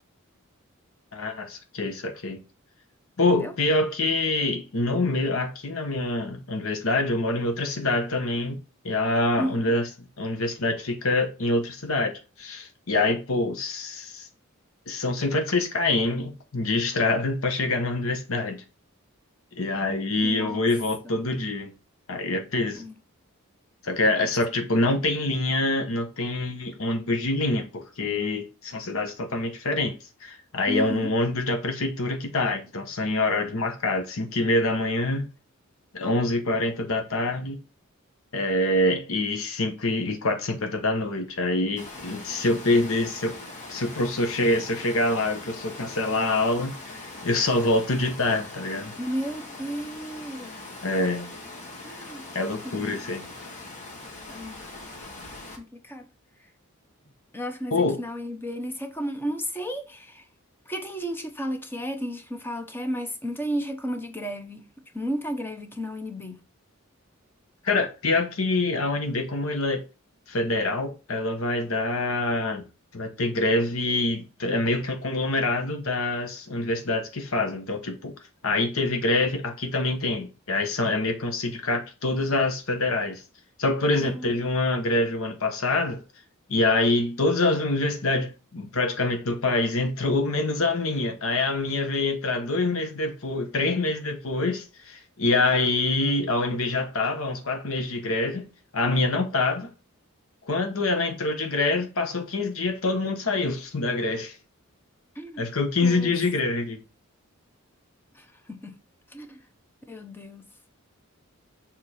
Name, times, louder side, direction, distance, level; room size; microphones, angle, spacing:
voice 1, 1.1-2.4 3.2-8.6 8.8-9.9 10.2-12.1 12.4-14.3 14.9-18.6 19.5-21.7 22.1-22.9 23.8-35.3 35.9-37.6 38.3-43.3 43.7-48.9 50.8-51.3 52.3-53.3 57.7-58.0 67.6-69.8 70.3-72.6 72.9-78.1 78.4-83.2 83.6-86.0 86.5-98.5 98.7-99.7 100.4-104.3 105.4-106.8, left 2 dB, 75° left, 1.0 m, -25 dB
voice 2, 20.2-20.6 22.7-22.9 30.7-31.1 49.0-50.6 51.8-52.3 52.6-53.1 54.3-54.7 55.6-56.0 57.3-60.2 60.7-64.7 64.9-66.4 84.0-84.3 105.2-105.4 105.8-106.1 108.5-108.8 109.1-109.4 109.9-110.4, equal, 10° left, 0.8 m, -33 dB
Water, 41.8-55.6, left 2 dB, 35° left, 1.6 m, -41 dB
6.6 x 3.7 x 4.3 m
head